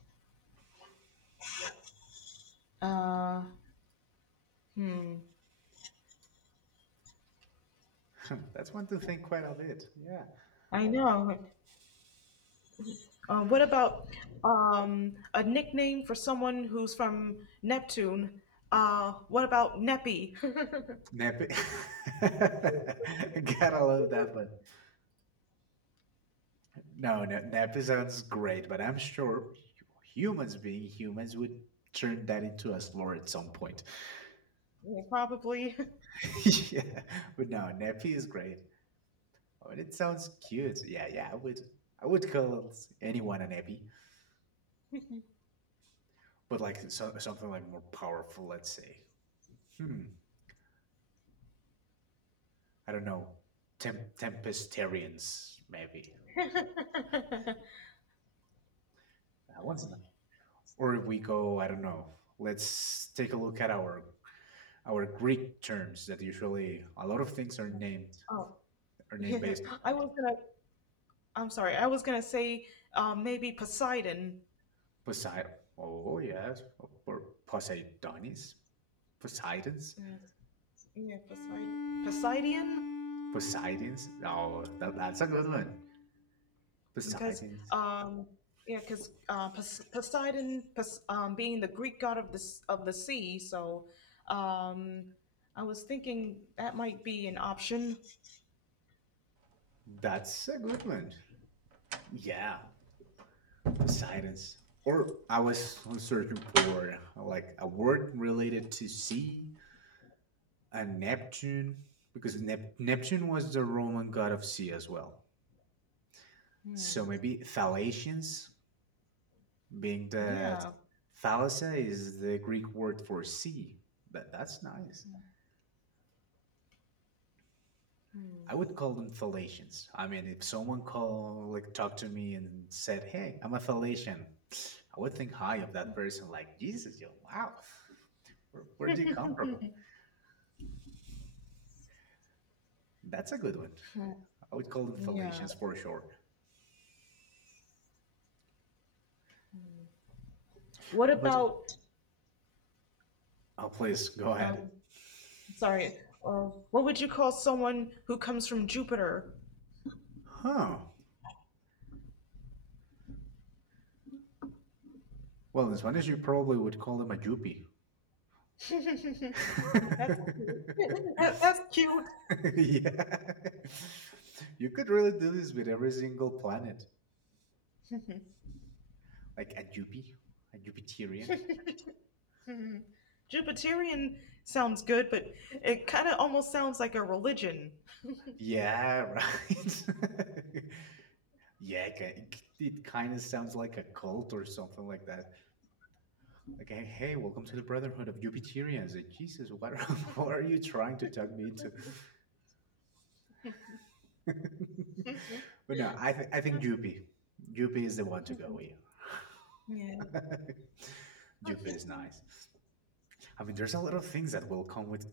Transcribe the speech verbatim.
Uh, hmm. That's one to think quite a bit. Yeah. I know. Uh, what about um, a nickname for someone who's from Neptune? Uh, what about Neppy? Nep- Gotta love that one. No, no, Nep sounds great, but I'm sure humans being humans would turn that into a slur at some point. Yeah, probably. Yeah, but no, Neppy is great. Oh, and it sounds cute. Yeah, yeah, I would, I would call anyone a Neppy, but like so, something like more powerful. Let's say, hmm, I don't know, Tem- Tempestarians maybe. That one's not. Or if we go, I don't know. Let's take a look at our our Greek terms that usually a lot of things are named Oh, are named based on I was gonna. I'm sorry. I was gonna say uh, maybe Poseidon. Poseidon. Oh yes, or Poseidonis, Poseidons, Yes. Yeah, Poseidon. Poseidon. Poseidons. Oh, that, that's a good one. Because Poseidons. um, yeah, because uh, Pos- Poseidon, Pos- um, being the Greek god of the s- of the sea, so um, I was thinking that might be an option. That's a good one. Yeah, Poseidons. Or I was searching for like a word related to sea and Neptune because Nep- Neptune was the Roman god of sea as well. So maybe Thalassians, being that Yeah. thalassa is the Greek word for sea. That that's nice. I would call them Thalassians. I mean, if someone call like talked to me and said, "Hey, I'm a Thalassian," I would think high of that person. Like Jesus, yo, wow, where, where do you come from? That's a good one. I would call them Yeah. Thalassians for sure. What But about? oh, please go ahead. Um, sorry. Uh, what would you call someone who comes from Jupiter? Huh. Well, in Spanish, you probably would call them a Yuppie. That's that, that's cute. Yeah. You could really do this with every single planet. Like a Yuppie, a Jupiterian. Jupiterian sounds good, but it kind of almost sounds like a religion. Yeah, right. Yeah, it, it kind of sounds like a cult or something like that. Like, hey, hey, welcome to the Brotherhood of Jupiterians. Like, Jesus, what, what are you trying to talk me into? But no, I, th- I think Jupi. Jupi is the one to go with. Yeah. Jupi is nice. I mean, there's a lot of things that will come with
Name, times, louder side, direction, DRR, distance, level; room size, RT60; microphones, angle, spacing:
voice 1, 1.4-1.8 2.1-2.4 2.8-3.5 4.8-5.2 5.8-5.9 9.0-9.1 10.7-11.4 12.8-17.4 17.6-18.3 18.7-21.0 22.7-22.8 24.0-24.3 34.8-35.9 44.9-45.2 56.3-57.9 59.7-60.0 67.7-67.8 68.3-68.5 69.2-70.4 71.3-74.3 80.0-80.2 81.0-81.2 81.5-81.7 82.0-82.8 87.0-87.4 87.7-88.2 88.7-95.0 95.5-98.4 116.6-117.0 120.2-120.7 125.0-125.2 128.1-128.5 135.8-135.9 138.9-139.7 140.6-140.7 143.9-144.1 145.0-145.5 149.5-149.9 150.9-151.6 154.4-154.7 155.6-159.3 159.8-160.5 161.2-161.3 161.9-162.0 163.1-163.2 164.1-164.5 164.8-165.0 168.6-169.7 170.0-170.1 170.4-172.1 177.9-178.5 181.2-181.8 182.5-182.8 183.3-188.4 196.5-196.6 201.0-201.1 201.6-201.9 203.4-203.8 205.0-205.4 205.7-205.9 206.5-206.6 208.3-208.6 209.7-210.1 211.4-212.1, left 5 dB, 60° left, 9 dB, 1.4 m, -33 dB
voice 2, 8.2-10.3 21.1-24.5 24.7-24.9 26.7-29.4 30.0-31.5 31.9-34.4 36.1-38.6 39.6-41.7 42.0-42.7 43.0-43.8 46.5-49.0 49.8-50.1 52.9-53.3 53.8-56.0 59.5-60.0 60.8-62.1 62.4-68.1 69.1-69.6 69.8-70.0 75.1-75.5 75.8-77.2 77.5-78.5 79.2-79.9 83.3-85.7 87.0-87.6 99.9-101.2 102.1-102.6 103.8-104.6 104.9-110.0 110.7-111.8 112.1-115.1 116.1-116.3 116.8-118.5 119.7-120.6 121.2-123.7 124.1-125.0 128.5-134.3 134.5-138.0 138.5-139.5 141.0-141.2 143.0-143.8 144.5-146.0 150.8-151.3 153.6-154.6 155.0-155.6 160.3-160.8 165.5-167.6 169.3-170.4 170.7-170.8 171.2-171.3 172.3-176.8 179.4-180.0 180.5-181.3 188.4-191.1 191.6-195.2 196.7-202.1 203.4-203.8 204.3-207.0 207.5-209.6 210.0-210.4 210.8-212.5 213.2-215.0, right 5 dB, 75° right, 5 dB, 2.4 m, -36 dB
Bowed string instrument, 81.3-86.0, left 4 dB, 25° left, 0.4 m, -41 dB
sound 1, 100.0-100.9 101.7-107.1 108.0-108.1 108.5-109.3 109.6-109.7, right 5 dB, 55° right, 1.4 m, -37 dB
22.0 x 16.0 x 2.8 m, 0.38 s
omnidirectional pair, 1.7 m